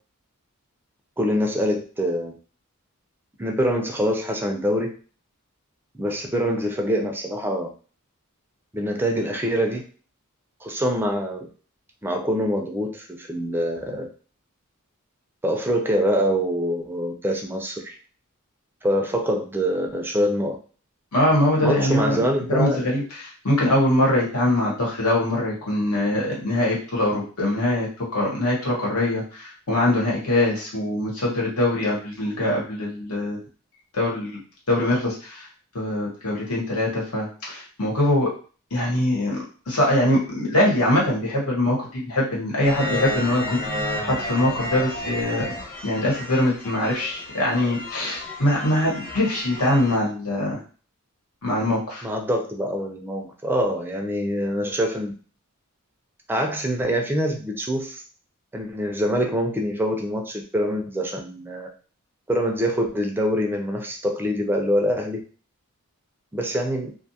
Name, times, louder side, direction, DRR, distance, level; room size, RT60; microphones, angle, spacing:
voice 1, 1.2-2.3 3.4-4.9 5.9-7.7 8.7-9.8 10.6-11.5 12.0-14.1 15.4-17.9 18.8-20.6 21.6-22.9 52.0-55.1 56.3-58.0 58.5-61.7 62.3-65.2 66.3-66.9, equal, 10° right, 2 dB, 0.4 m, -25 dB
voice 2, 21.1-22.2 22.5-33.4 33.9-34.4 34.7-35.5 35.7-38.3 38.7-39.4 39.7-45.5 45.8-50.6 51.4-52.1, left 1 dB, 90° left, -4 dB, 1.2 m, -23 dB
sound 1, 42.6-49.9, left 1 dB, 40° left, 1.0 m, -32 dB
2.5 x 2.3 x 2.7 m, 0.39 s
head